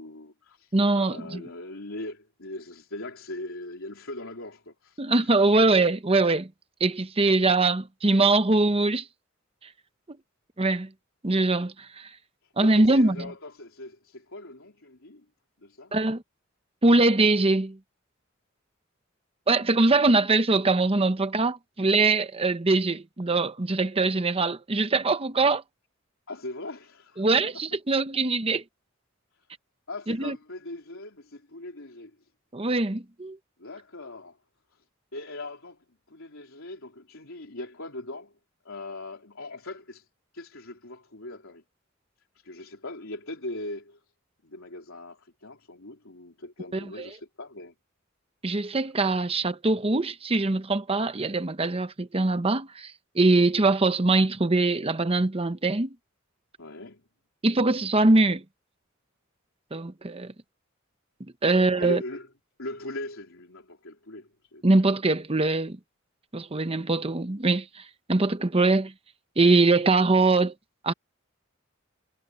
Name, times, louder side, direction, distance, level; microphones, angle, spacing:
voice 1, 0.0-5.4 12.4-15.3 15.6-16.0 26.3-27.3 27.5-27.6 29.9-32.3 33.6-34.4 34.7-34.8 35.1-38.4 38.6-40.1 40.3-41.6 42.3-44.0 44.4-47.7 56.6-57.0 61.4-62.3 62.6-64.6, left 2 dB, 85° left, 3.6 m, -40 dB
voice 2, 0.7-1.4 5.0-6.5 6.8-9.0 10.6-10.9 11.2-12.1 12.6-13.3 15.9-16.2 16.8-17.8 19.5-25.6 27.2-28.6 30.1-30.4 32.5-33.4 46.7-47.1 48.4-55.9 57.4-58.4 59.7-60.3 61.4-62.0 64.6-65.8 66.3-67.8 68.1-68.9 69.4-70.5 70.8-70.9, right 3 dB, 30° right, 0.9 m, -22 dB
head